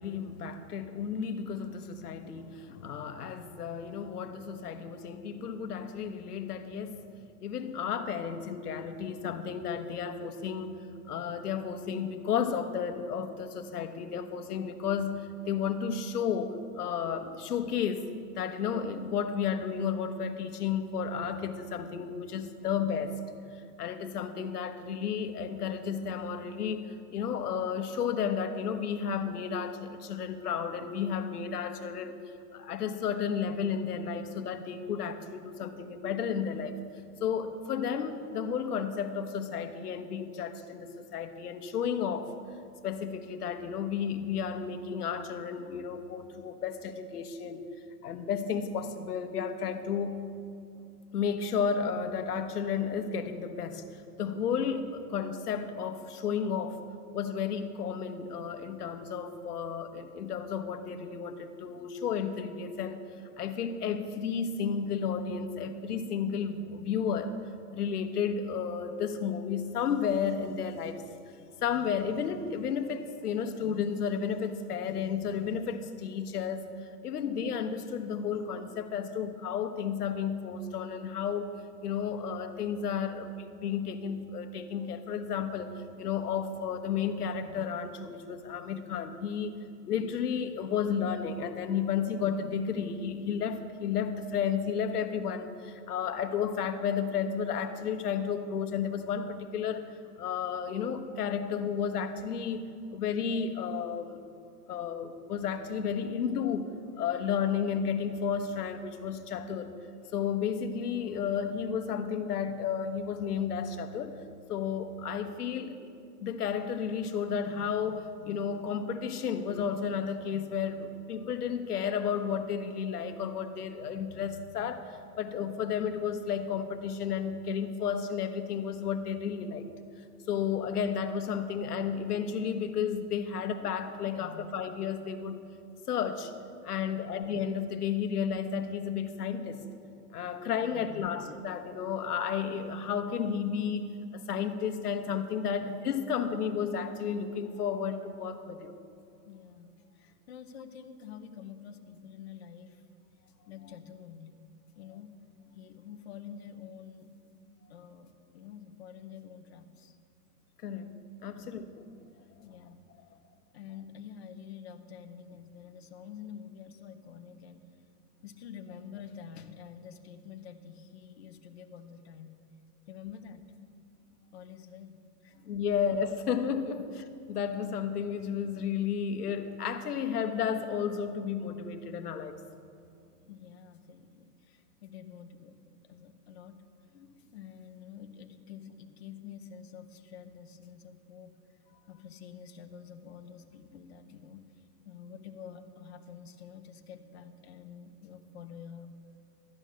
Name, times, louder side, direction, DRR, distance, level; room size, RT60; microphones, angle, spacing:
voice 1, 0.0-7.1 7.4-10.8 11.1-18.1 18.3-23.2 23.8-32.2 32.5-36.8 37.2-42.3 42.8-47.6 48.0-50.2 51.1-53.8 54.2-56.8 57.1-63.0 63.4-67.3 67.7-71.3 71.6-76.7 77.0-81.5 81.8-89.6 89.8-99.9 100.2-102.6 102.9-104.2 104.7-109.7 110.1-114.2 114.5-115.9 116.2-129.7 130.3-135.4 135.9-136.3 136.6-139.6 140.1-148.7 160.6-160.9 161.2-161.6 175.4-176.9 177.3-182.4, left 7 dB, 70° left, 8 dB, 1.2 m, -32 dB
voice 2, 134.0-134.5 136.8-137.2 140.6-141.2 145.6-145.7 148.4-148.6 149.2-152.8 153.5-154.4 154.8-155.1 155.5-157.1 157.7-160.0 161.3-161.5 162.4-162.8 163.5-167.6 168.2-172.3 172.9-173.4 174.3-175.4 176.8-176.9 183.3-186.6 187.3-191.3 191.9-194.4 194.8-198.9, left 8 dB, 40° left, 7 dB, 0.8 m, -48 dB
12.5 x 8.8 x 6.3 m, 2.5 s
hypercardioid pair, 170°, 48 cm